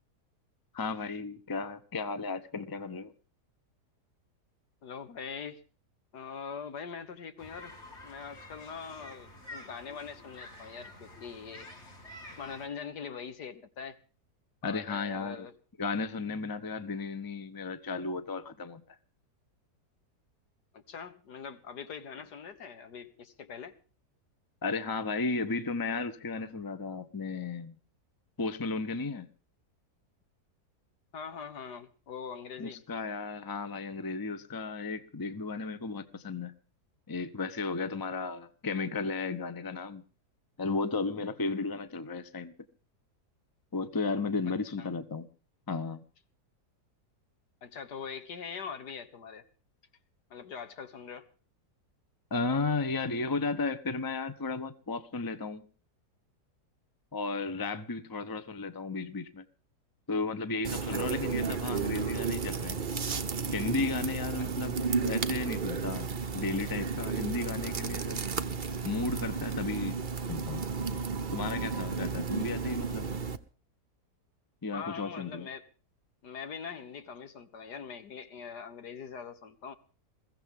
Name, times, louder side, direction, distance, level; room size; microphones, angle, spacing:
voice 1, 0.7-3.1 14.6-15.5 15.8-18.8 24.6-27.8 28.4-29.3 32.6-36.5 37.1-40.0 40.6-42.5 43.7-45.3 45.7-46.0 52.3-55.7 57.1-59.4 60.1-62.8 63.5-68.2 68.8-70.0 70.3-70.7 71.3-73.1 74.6-75.5, left 3 dB, 15° left, 0.7 m, -34 dB
voice 2, 4.8-5.6 6.1-7.7 8.0-11.7 12.4-14.0 14.6-15.5 20.7-23.8 31.1-32.8 44.6-44.9 47.6-49.4 50.3-51.3 60.9-61.0 64.4-64.5 74.7-75.6 76.2-79.8, left 6 dB, 75° left, 1.9 m, -42 dB
sound 1, 7.4-12.7, left 1 dB, 40° left, 2.9 m, -49 dB
sound 2, 60.6-73.4, right 5 dB, 40° right, 0.8 m, -33 dB
21.5 x 15.5 x 3.7 m
omnidirectional pair, 1.8 m